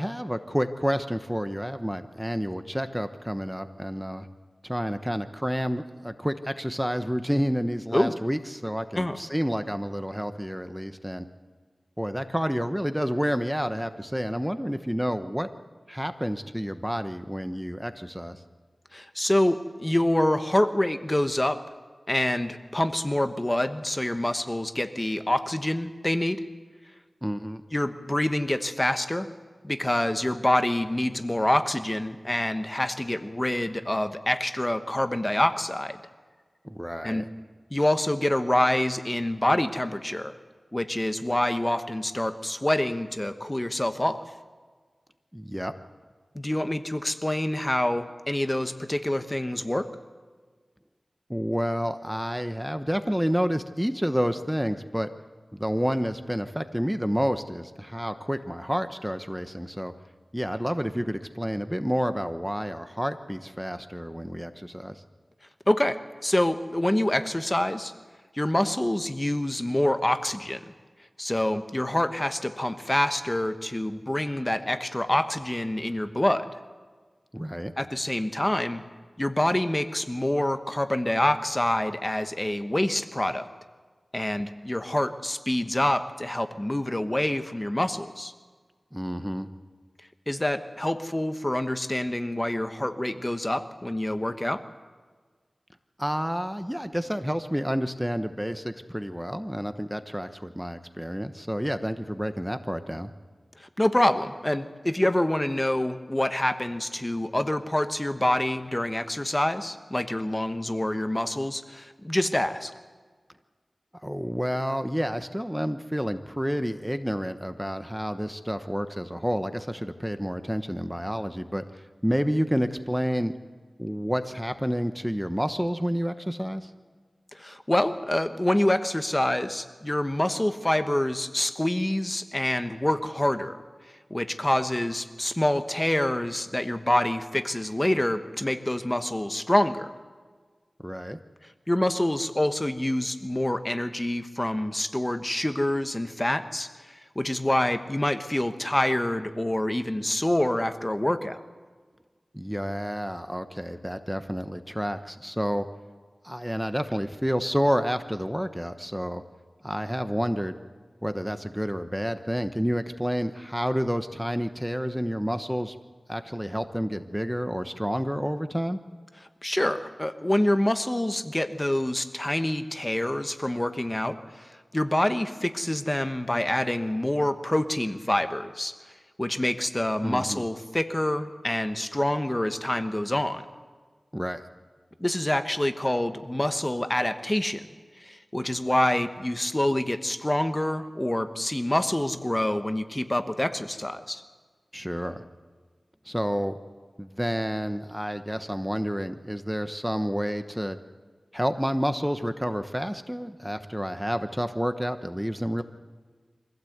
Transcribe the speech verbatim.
I have a quick question for you. I have my annual checkup coming up and uh, trying to kind of cram a quick exercise routine in these Ooh. last weeks so I can Mhm. seem like I'm a little healthier at least. And boy, that cardio really does wear me out, I have to say. And I'm wondering if you know what happens to your body when you exercise. So your heart rate goes up and pumps more blood so your muscles get the oxygen they need. Hmm. Your breathing gets faster because your body needs more oxygen and has to get rid of extra carbon dioxide. Right. And you also get a rise in body temperature, which is why you often start sweating to cool yourself off. Yep. Do you want me to explain how any of those particular things work? Well, I have definitely noticed each of those things, but the one that's been affecting me the most is how quick my heart starts racing. So, yeah, I'd love it if you could explain a bit more about why our heart beats faster when we exercise. Okay, so when you exercise, your muscles use more oxygen. So your heart has to pump faster to bring that extra oxygen in your blood. Right. At the same time, your body makes more carbon dioxide as a waste product, and your heart speeds up to help move it away from your muscles. Mm-hmm. Is that helpful for understanding why your heart rate goes up when you work out? Uh, yeah, I guess that helps me understand the basics pretty well, and I think that tracks with my experience. So, yeah, thank you for breaking that part down. No problem. And if you ever want to know what happens to other parts of your body during exercise, like your lungs or your muscles, just ask. Oh, well, yeah, I still am feeling pretty ignorant about how this stuff works as a whole. I guess I should have paid more attention in biology, but maybe you can explain what's happening to your muscles when you exercise? Well, uh, when you exercise, your muscle fibers squeeze and work harder, which causes small tears that your body fixes later to make those muscles stronger. Right. Your muscles also use more energy from stored sugars and fats, which is why you might feel tired or even sore after a workout. Yeah, okay, that definitely tracks. So, I, and I definitely feel sore after the workout. So, I have wondered whether that's a good or a bad thing. Can you explain how do those tiny tears in your muscles actually help them get bigger or stronger over time? Sure. Uh, when your muscles get those tiny tears from working out, your body fixes them by adding more protein fibers, which makes the Hmm. muscle thicker and stronger as time goes on. Right. This is actually called muscle adaptation, which is why you slowly get stronger or see muscles grow when you keep up with exercise. Sure. So then I guess I'm wondering, is there some way to help my muscles recover faster after I have a tough workout that leaves them real?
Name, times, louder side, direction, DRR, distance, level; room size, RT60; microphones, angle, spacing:
voice 1, 0.0-4.3 4.6-11.3 12.0-15.5 15.9-18.4 27.2-27.6 36.6-37.2 45.3-45.7 51.3-55.1 55.5-59.9 60.3-65.0 77.3-77.7 88.9-89.5 96.0-103.1 114.0-121.6 122.0-123.3 123.8-126.7 140.8-141.2 152.3-155.7 156.2-159.2 159.6-160.6 161.0-165.8 166.1-168.8 180.0-180.4 184.1-184.4 194.7-195.3 196.0-196.6 197.0-200.8 201.3-205.6, equal, 5° right, 9 dB, 1.1 m, -29 dB
voice 2, 18.9-21.6 22.1-26.4 27.7-29.3 29.6-36.0 37.0-37.2 37.7-40.3 40.7-44.2 46.3-49.9 65.7-67.9 68.3-70.6 71.2-76.5 77.8-78.8 79.2-83.5 84.1-88.3 90.3-94.6 103.6-112.7 127.3-133.6 134.1-139.9 141.7-151.4 169.4-178.7 179.2-183.4 185.0-187.7 188.0-194.2, left 1 dB, 25° left, 9 dB, 1.2 m, -26 dB
24.5 x 16.0 x 8.1 m, 1.5 s
wide cardioid pair, 55°, 0 cm